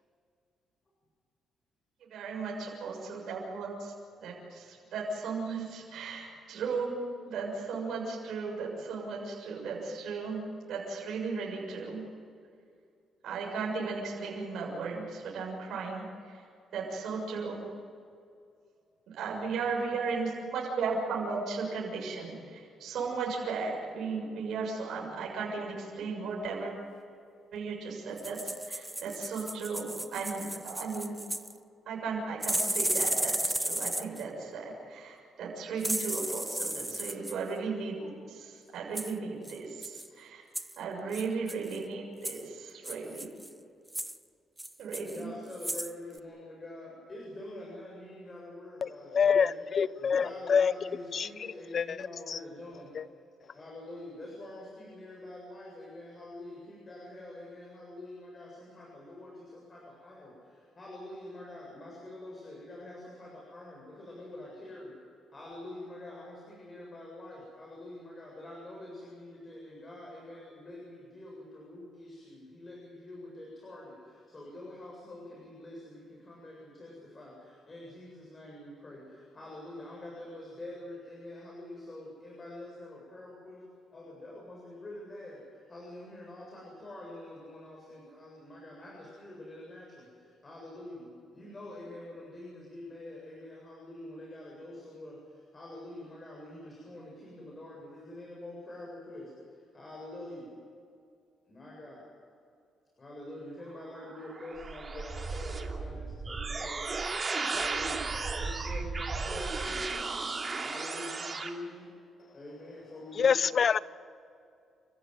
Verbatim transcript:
you very much, Apostle. That was that's that's so much true. That's so much true. That's so much true. That's true. That's really, really true. I can't even explain in my words, but I'm crying. That's so true. Uh, we are we are in so much bad financial condition. So much bad. We we are so I'm, I can't even explain whatever you just said. That's that's so true. I mean, I mean I can't I can't say that. That's true. I think that's uh, that's really true, Apostle. That's really true. I really need this. I really need this. I really really need this. Really, really. Y'all celebrating this woman of God. It's done. Now you ain't gotta worry about it. Amen. Amen. God Thank you, already seen it and He's Jesus. already done it. Hallelujah. That's why I'm speaking to everybody's life. Amen. Hallelujah. People gotta have, amen. Hallelujah. My God, some type of loyalty, some type of honor. Hallelujah. My God, my spirit of the Lord said they gotta have some type of honor because I know what I carry. Hallelujah, my God. I'm speaking to everybody's life. Hallelujah, my God. But I know that you needed that. And God, amen, letting me deal with the root issue. He let me deal with that target. So your household can be blessed and you can come back and testify. In Jesus' name we pray. Hallelujah. I don't got that much battery. Amen. Hallelujah. So anybody else have a prayer request? Oh, the devil must be really mad. Hallelujah. I'm hearing all type of car alarms going off. And my God, not in the spirit, but in the natural. Hallelujah. You know, amen, when them demons get mad, amen, hallelujah, when they got to go somewhere. Hallelujah, my God, when you destroying the kingdom of darkness. Is there any more prayer requests? Hallelujah. My God. Hallelujah. If anybody like to be a blessing, I'm going to say everything to say. Hallelujah. Hallelujah. Amen. Yes, man.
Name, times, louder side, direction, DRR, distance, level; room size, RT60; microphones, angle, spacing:
voice 1, 2.1-12.0 13.2-16.5 16.7-17.7 19.1-26.7 27.5-31.2 31.9-40.5 40.8-43.3 44.8-45.3, right 4 dB, 70° right, -2 dB, 6.8 m, -36 dB
voice 2, 19.2-19.7 36.7-37.0 45.0-49.6 50.0-53.0 53.5-65.0 65.3-100.5 101.5-102.0 103.0-109.9 110.6-111.9 112.3-113.4, left 1 dB, 30° left, -2 dB, 7.4 m, -46 dB
sound 1, 28.2-31.5 32.4-34.2 35.8-37.4 39.0-39.1 39.5-39.6 39.8-40.1 40.5-40.8 41.1-41.8 42.2-42.4 42.9-43.5 43.9-44.2 44.6-45.2 45.5-45.9 46.2-46.3, right 1 dB, 5° right, 1.0 m, -34 dB
voice 3, 49.1-50.7 51.1-51.3 51.7-52.0 52.3-52.4 53.0-53.1 113.2-113.8, left 6 dB, 50° left, 17 dB, 0.7 m, -25 dB
sound 2, 103.8-111.5, right 4 dB, 35° right, 2.9 m, -35 dB
30.0 x 15.0 x 9.4 m, 2.3 s
cardioid pair, 90°, 0 cm